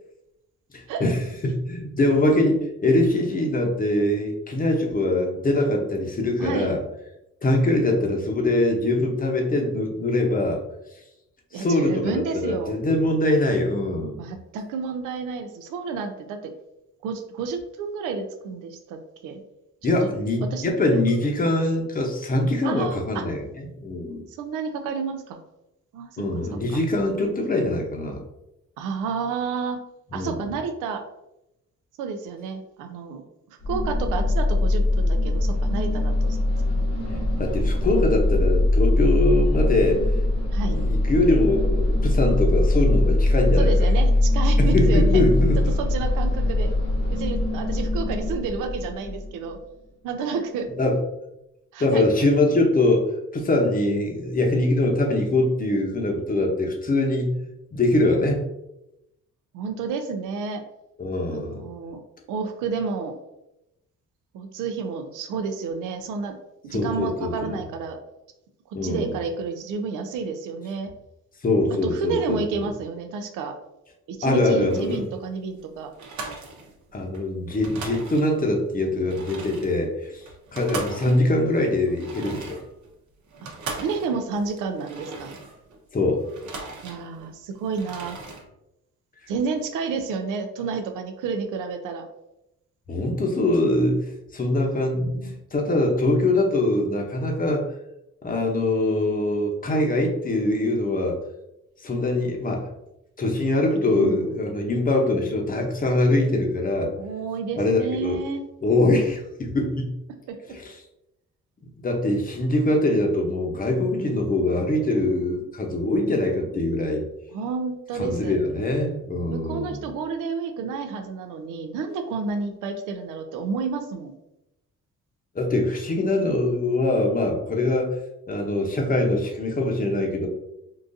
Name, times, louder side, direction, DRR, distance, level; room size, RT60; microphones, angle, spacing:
voice 1, 0.7-6.8 7.4-10.6 11.5-14.2 19.8-23.4 23.8-24.2 26.2-28.2 30.1-30.4 37.4-40.0 40.6-43.9 44.6-45.7 50.8-51.0 51.8-58.4 61.0-61.6 66.7-67.6 68.7-69.2 71.4-72.7 74.2-75.0 76.9-80.2 80.5-82.6 85.9-86.2 92.9-97.7 98.2-101.2 101.8-102.7 103.2-106.9 107.6-108.2 108.6-109.9 110.5-110.8 111.8-117.0 117.9-119.9 125.3-128.0 128.3-130.3, left 2 dB, 30° left, 2 dB, 0.8 m, -23 dB
voice 2, 6.4-6.9 11.5-12.7 14.2-16.5 17.0-19.4 19.8-20.1 20.5-21.0 22.6-23.3 24.4-25.4 25.9-26.8 28.8-29.8 30.1-31.0 32.0-33.2 33.5-36.4 40.5-40.8 43.6-45.2 45.8-46.8 47.1-49.6 50.0-50.7 51.7-52.1 59.5-60.6 61.3-62.0 62.3-63.2 64.3-66.4 66.6-68.0 68.8-70.9 71.8-73.5 74.1-75.9 83.4-83.5 83.7-85.4 86.8-88.2 89.3-92.1 95.2-95.4 103.7-104.4 106.8-108.4 117.3-118.4 119.3-124.1, right 5 dB, 90° right, 6 dB, 0.5 m, -30 dB
sound 1, 33.6-49.5, left 2 dB, 50° left, 1.0 m, -22 dB
sound 2, 74.7-75.1 75.6-75.7 75.9-77.2 77.5-78.6 79.0-85.8 86.1-87.3 87.7-88.4, right 3 dB, 70° right, 0.9 m, -39 dB
3.8 x 2.4 x 2.6 m, 0.87 s
cardioid pair, 90°, 30 cm